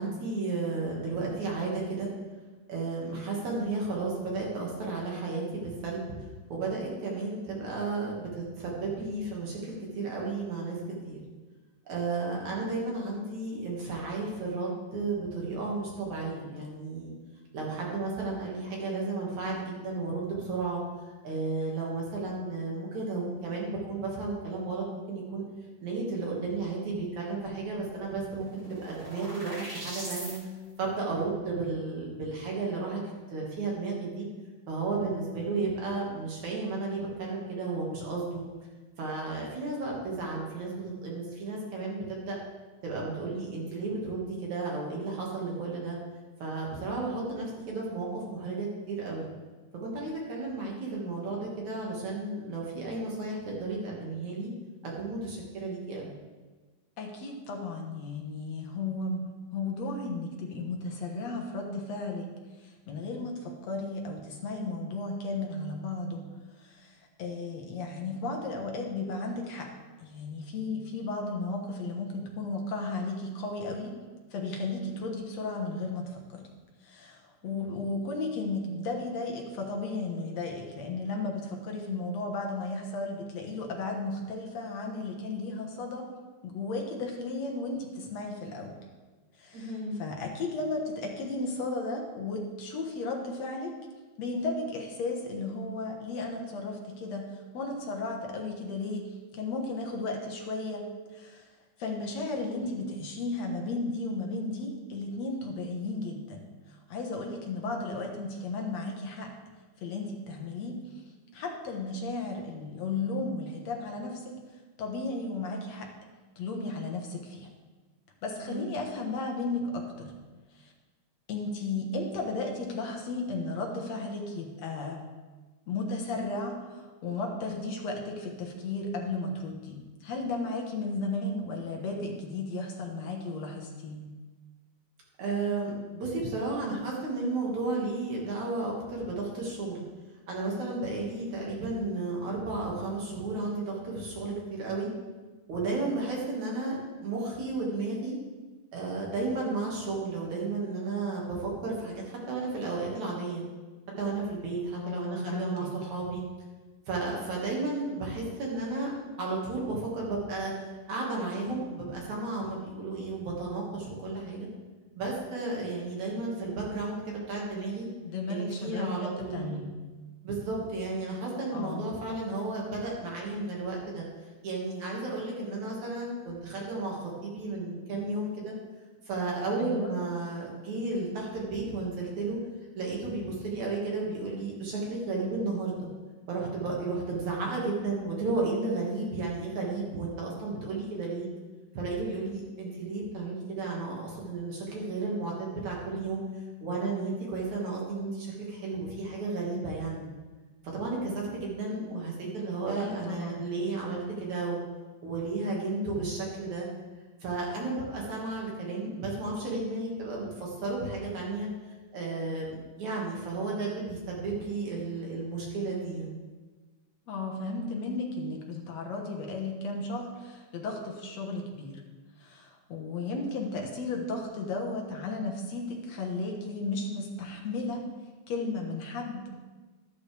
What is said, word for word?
أنتِ دلوقتي عادة كده آمم، حاسة إن هي خلاص بدأت تأثّر على حياتي بالسلب، وبدأت كمان تبقى بتتسبب لي في مشاكل كتير أوي مع ناس كتير. آآ، أنا دايمًا عندي انفعال في الرد بطريقة مش طبيعية، يعني لو حد مثلًا قال لي حاجة لازم أنفعل جدًا وأرُد بسرعة. آآ، لو مثلًا ممكن لو كمان باكون بافهم الكلام غلط، ممكن يكون نيّة اللي قدّامي عادي بيتكلم في حاجة، بس أنا بس ممكن تبقى دماغي راحت في حاجة تانية، فابدأ أرُد بال بالحاجة اللي راحت فيها دماغي دي، فهو بالنسبة له يبقى مش فاهم أنا ليه باتكلم كده، هو مش قصده. ففي ناس بقى بتزعل، وفي ناس بتتقمص، في ناس كمان بتبدأ تبقى بتقول لي: "أنتِ ليه بتردي كده؟" أو "إيه اللي حصل لكل ده؟" فبصراحة باحُط نفسي كده في مواقف محرجة كتير أوي، فكنت عايزة أتكلم معاكِ في الموضوع ده كده علشان لو في أي نصايح تقدري تقدميها لي أكون متشكرة ليكِ أوي. أكيد طبعًا، يعني هو م موضوع إنِّك تبقي متسرعة في رد فعلِك من غير ما تفكّري أو تسمعي الموضوع كامل على بعضه. آآ يعني في بعض الأوقات بيبقى عندِك حق، يعني في في بعض المواقف اللي ممكن تكون واقعها عليكِ قوي أوي، فبيخلّيكِ تردي بسرعة من غير ما تفكّري. و وكونِك إنِّك ده بيضايقِك فطبيعي إنه يضايقِك، لإن لمّا بتفكّري في الموضوع بعد ما يحصل بتلاقي له أبعاد مختلفة عن اللي كان ليها صدى جواكِ داخليًا وأنتِ بتسمعي في الأول. اهم. فأكيد لمّا بتتأكدي من الصدى ده وتشوفي رد فعلِك، بينتابِك إحساس اللي هو ليه أنا اتصرّفت كده، هو أنا اتسرعت أوي كده ليه، كان ممكن آخد وقت شوية. فالمشاعر اللي أنتِ بتعيشيها ما بين دي وما بين دي الاتنين طبيعيين جدًا. وعايزة أقول لِك إن بعض الأوقات أنتِ كمان معاكِ حق في اللي أنتِ بتعمليه، حتى المشاعر ال اللوم والعتاب على نفسِك طبيعي ومعاكِ حق تلومي على نفسِك فيها. بس إمم. خلّيني أفهم بقى منِّك أكتر، أنتِ إمتى بدأتِ تلاحظي إن رد فعلِك يبقى متسرع وما بتاخديش وقتِك في التفكير قبل ما تردي؟ هل ده معاكِ من زمان والّا بادئ جديد يحصل معاكِ ولاحظتيه؟ آمم، بُصّي بصراحة أنا حاسة إن الموضوع ليه دعوة أكتر بضغط الشغل. أنا مثلًا بقى لي تقريبًا أربع أو خمس شهور عندي ضغط في الشغل كتير أوي، ودايمًا باحس إن أنا مُخّي ودماغي آآ دايمًا مع الشغل، ودايمًا إن أنا بافكّر في حاجات حتى وأنا في الأوقات العادية، حتى وأنا في البيت، حتى لو أنا خارجة مع فهمتِك. صحابي. ف فدايمًا باحس إن أنا على طول بافكّر، بابقى قاعدة معاهم، بابقى سامعة هُم بيقولوا إيه وباتناقش وكل حاجة، بس يعني دايمًا في الbackground كده بتاعة دماغي إن دماغِك في شغّالة في على حتّة طول. تانية. بالضبط، يعني أنا حاسة إن آه. الموضوع فعلًا هو بدأ معايا من الوقت ده. يعني عايزة أقول لِك إن أنا مثلًا كنت خارجة مع خطيبي من كام يوم كده، فأول أيوه. ما جه لتحت البيت ونزلت له، لقيته بيبُص لي أوي كده وبيقول لي: "شكلِك غريب النهارده." فرُحت ب رُحت مزعّقة جدًا وقُلت له: "هو إيه اللي غريب؟ يعني إيه غريب؟ وأنت أصلًا بتقول لي كده ليه؟" فلقيته بيقول لي: "أنتِ ليه بتعملي كده؟ أنا أقصد إن شكلِك غير المعتاد بتاع كل يوم، وأنا نيّتي كويسة، أنا قصدي إن أنتِ شكلِك حلو، في حاجة غريبة يعني." فطبعًا اتكسفت جدًا وحسيت اللي هو أكيد أنا طبعًا. ليه عملت كده، و وليه هاجمته بالشكل ده. فأنا بابقى سامعة الكلام بس ما أعرفش ليه دماغي بتبقى بتفسّره بحاجة تانية. آمم، يعني فهو ده اللي بيسبب لي ال المشكلة دي يعني. آه، فهمت منِّك إنِّك بتتعرّضي بقى لِك كام شهر لضغط في الشغل كبير. ويمكن تأثير الضغط دوّة على نفسيتِك خلّاكِ مش مستحملة كلمة من حد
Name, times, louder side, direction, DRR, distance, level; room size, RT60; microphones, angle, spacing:
voice 1, 0.0-2.1 2.7-6.0 6.5-10.8 11.1-11.2 11.9-17.1 17.5-20.8 21.2-25.4 25.8-30.4 30.8-33.0 33.3-34.3 34.7-38.4 39.0-42.4 42.8-46.0 46.4-49.3 49.8-54.5 54.9-56.1 77.4-77.8 89.5-90.0 118.4-118.7 135.2-139.8 140.3-144.9 145.5-146.8 147.0-148.2 148.7-153.4 154.0-156.2 156.9-158.9 159.2-160.5 160.9-164.5 165.0-167.9 168.3-169.6 170.2-174.0 174.4-178.5 179.1-182.4 182.8-185.8 186.3-191.3 191.7-196.2 196.6-200.1 200.7-204.6 205.0-206.7 207.2-211.5 211.9-216.2, right 3 dB, 60° right, -3 dB, 3.1 m, -33 dB
Percusive Noise Riser, 27.9-30.4, equal, 15° right, 1.4 m, -41 dB
voice 2, 57.0-59.2 59.5-62.3 62.6-66.2 66.6-69.7 70.0-74.0 74.3-76.5 76.8-86.1 86.4-88.8 89.4-89.7 90.0-93.7 94.2-100.9 101.1-101.5 101.8-106.4 106.7-109.3 109.8-110.8 111.3-114.4 114.8-115.9 116.4-117.5 118.2-120.1 120.6-120.7 121.3-125.0 125.7-134.0 154.7-155.7 168.0-169.7 171.5-171.9 179.6-180.0 202.7-203.4 217.1-221.8 222.2-227.9 228.3-229.3, left 3 dB, 60° left, 1 dB, 2.2 m, -34 dB
12.5 x 11.5 x 3.4 m, 1.3 s
omnidirectional pair, 3.9 m